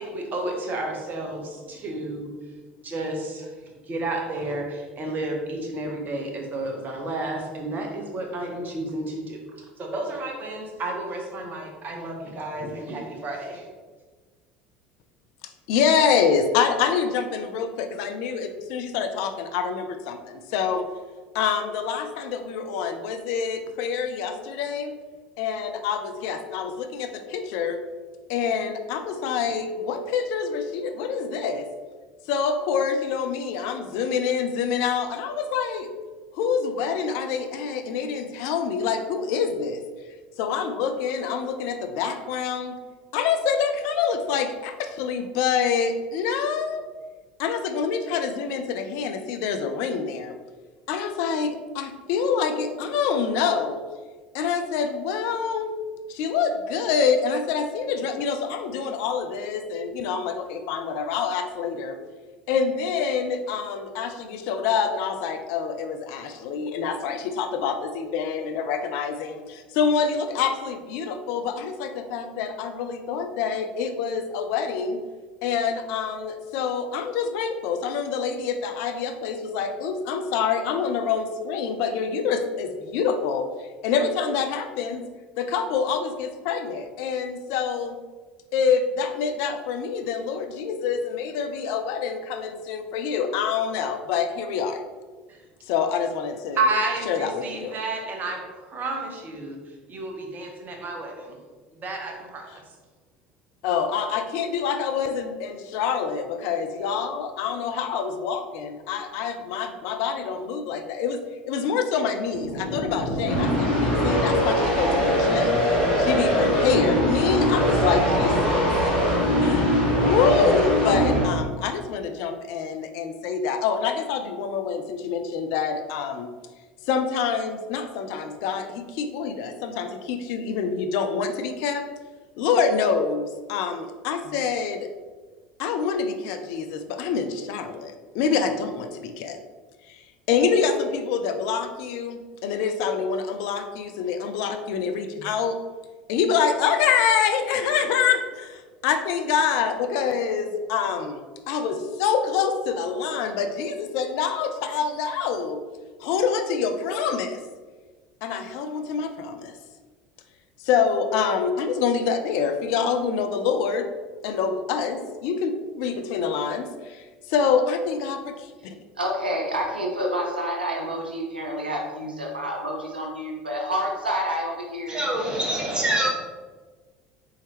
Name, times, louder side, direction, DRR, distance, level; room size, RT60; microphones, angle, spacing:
voice 1, 0.0-2.3 2.8-3.5 3.9-9.4 9.8-13.7 95.3-95.4 96.6-99.6 99.9-101.4 101.7-102.5, right 2 dB, 35° right, 2 dB, 1.0 m, -31 dB
voice 2, 15.7-20.9 21.3-24.9 25.4-27.8 28.3-31.7 32.3-35.9 36.3-39.8 40.4-42.7 43.1-46.8 47.4-50.3 50.9-53.8 54.3-55.7 56.1-62.0 62.5-75.0 75.4-85.0 85.4-88.0 88.5-94.8 95.6-96.6 97.1-97.8 102.5-102.6 103.6-111.2 111.5-115.6 116.0-118.7 119.4-126.3 126.9-131.9 132.4-134.9 135.6-139.4 139.9-145.6 146.1-155.6 156.0-157.4 158.2-159.5 160.6-163.9 164.2-168.5, left 6 dB, 60° left, 7 dB, 0.4 m, -26 dB
sound 1, 112.3-121.3, equal, 80° left, 1.1 m, -22 dB
voice 3, 169.0-175.1, equal, 90° right, 0 dB, 0.6 m, -28 dB
voice 4, 174.9-176.1, right 1 dB, 15° right, -2 dB, 1.2 m, -24 dB
4.2 x 3.7 x 2.9 m, 1.4 s
figure-of-eight pair, 65°, 5 cm